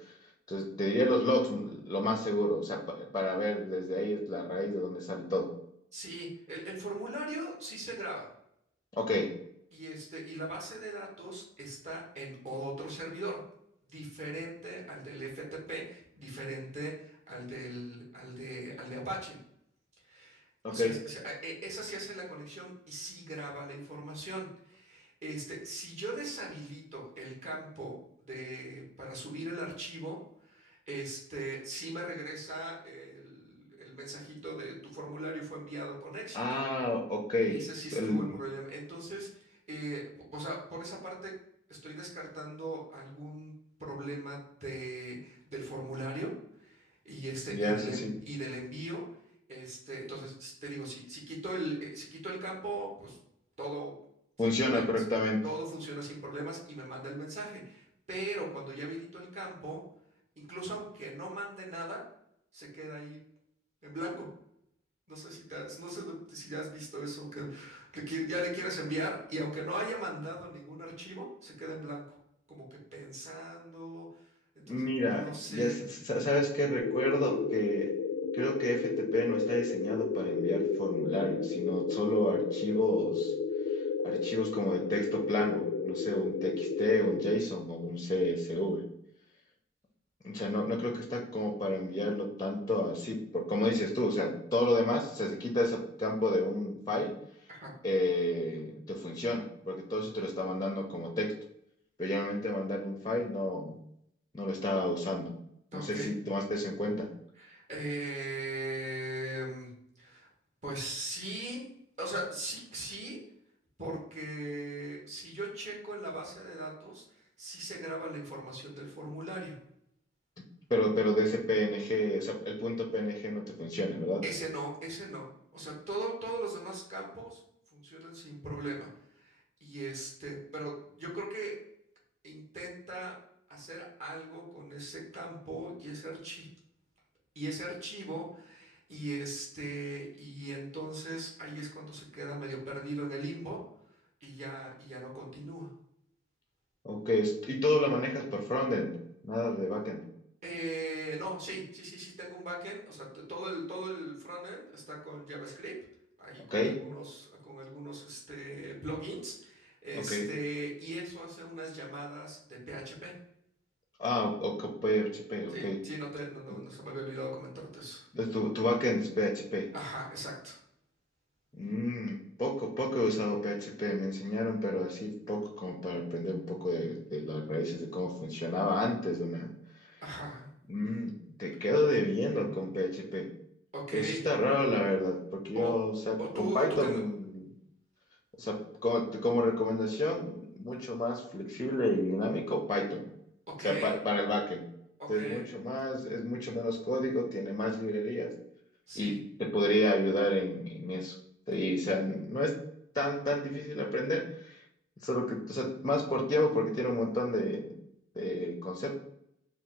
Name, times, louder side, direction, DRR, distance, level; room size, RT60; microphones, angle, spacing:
voice 1, 0.5-5.5 9.0-9.3 20.6-20.9 36.3-38.4 47.5-48.1 54.4-55.4 74.7-77.9 78.3-83.3 83.7-88.8 90.2-97.1 97.8-101.3 102.0-103.7 104.3-105.3 105.7-107.1 120.7-124.2 146.8-149.0 149.2-150.0 156.5-156.8 159.9-160.3 164.0-165.8 168.1-169.7 171.5-179.5 180.7-181.1 181.4-183.3 183.9-187.5 188.4-193.1 193.6-194.7 195.1-198.3 199.0-199.1 199.4-201.2 201.5-202.5 202.9-204.6 205.0-207.7 208.2-209.0, left 1 dB, 20° left, 2 dB, 0.5 m, -31 dB
voice 2, 5.9-8.3 9.7-13.4 13.9-19.4 20.0-30.2 30.4-36.6 37.4-40.0 40.3-41.3 41.7-43.5 43.8-46.3 46.6-49.0 49.5-53.2 53.6-53.9 54.4-54.9 55.4-59.8 60.4-62.0 62.5-63.2 63.8-64.3 65.1-72.2 72.5-72.6 72.9-74.3 74.7-75.8 97.5-97.7 105.7-106.1 107.3-109.7 110.0-110.3 110.6-111.6 112.0-113.2 113.8-119.6 124.2-127.4 127.7-128.9 129.1-130.7 131.0-131.6 132.2-133.1 133.5-136.5 137.3-143.6 144.2-145.7 150.4-155.7 156.2-163.1 165.5-168.1 169.7-170.6 180.0-180.5 183.7-184.2 185.5-185.7 186.2-187.0 193.6-194.0 195.0-195.5 198.9-199.2, right 1 dB, 40° right, -3 dB, 1.4 m, -40 dB
sound 1, 76.8-87.3, left 5 dB, 80° left, 0.3 m, -32 dB
4.2 x 2.2 x 3.8 m, 0.71 s
head